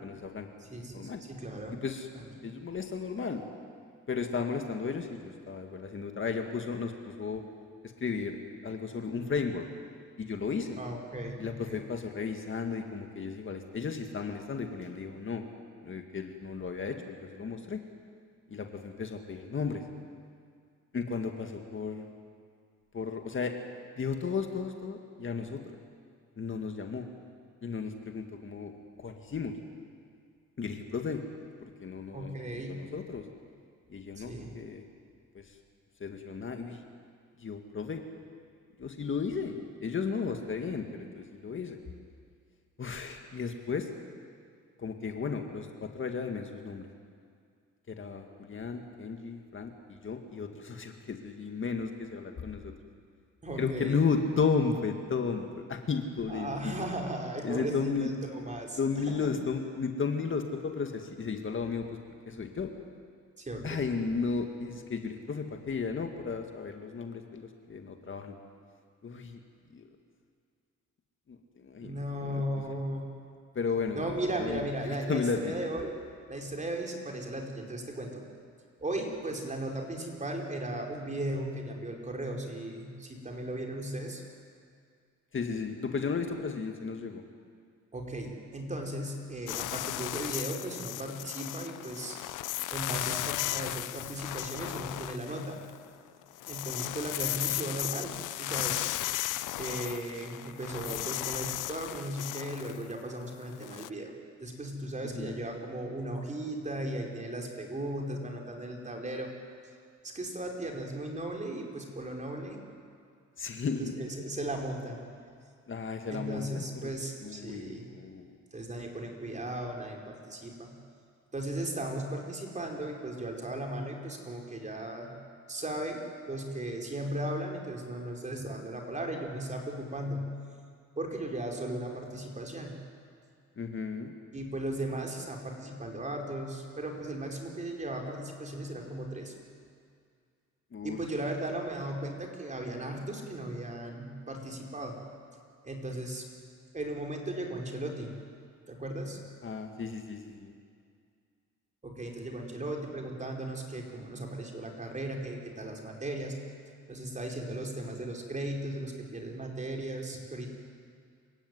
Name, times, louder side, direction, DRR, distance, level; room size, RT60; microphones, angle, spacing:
voice 1, 0.0-0.5 0.9-1.2 1.8-2.1 2.4-3.4 4.1-7.4 7.8-8.4 8.6-9.7 10.2-10.8 11.4-15.5 15.8-17.8 18.5-19.8 20.9-22.1 22.9-23.6 24.0-25.8 26.4-27.1 27.6-28.7 29.0-29.6 30.6-31.2 31.6-33.3 33.9-34.8 35.3-35.6 36.0-36.8 37.4-38.0 38.8-41.8 42.8-43.9 44.8-46.9 47.9-52.7 53.6-56.6 57.4-58.1 58.8-61.9 62.3-62.7 63.6-68.4 69.0-69.4 69.7-69.8 71.3-72.4 73.5-74.1 74.4-74.7 75.1-75.6 85.3-87.2 105.0-105.4 113.4-114.0 115.7-116.9 117.2-118.3 133.6-134.1 140.7-141.0 149.4-150.6, left 5 dB, 40° left, 4 dB, 2.1 m, -34 dB
voice 2, 0.7-1.8 2.1-2.5 10.8-11.9 32.1-32.8 34.2-34.5 53.4-54.0 56.3-59.3 63.4-63.9 71.8-73.1 73.9-76.0 76.3-78.2 78.8-84.2 87.9-92.2 92.7-95.6 96.5-98.9 99.6-104.1 104.4-109.3 110.0-112.6 113.8-115.0 116.1-117.9 118.5-120.7 121.3-125.1 125.5-126.0 126.3-130.2 131.0-132.7 134.3-139.3 140.8-145.0 145.6-146.2 146.7-148.1 148.7-149.2 151.8-156.4 156.9-160.5, right 1 dB, 25° right, 1 dB, 4.7 m, -36 dB
sound 1, 89.5-95.9 96.2-103.9, left 16 dB, 90° left, 0.7 m, -36 dB
27.0 x 16.0 x 9.6 m, 2.2 s
cardioid pair, 90°, 30 cm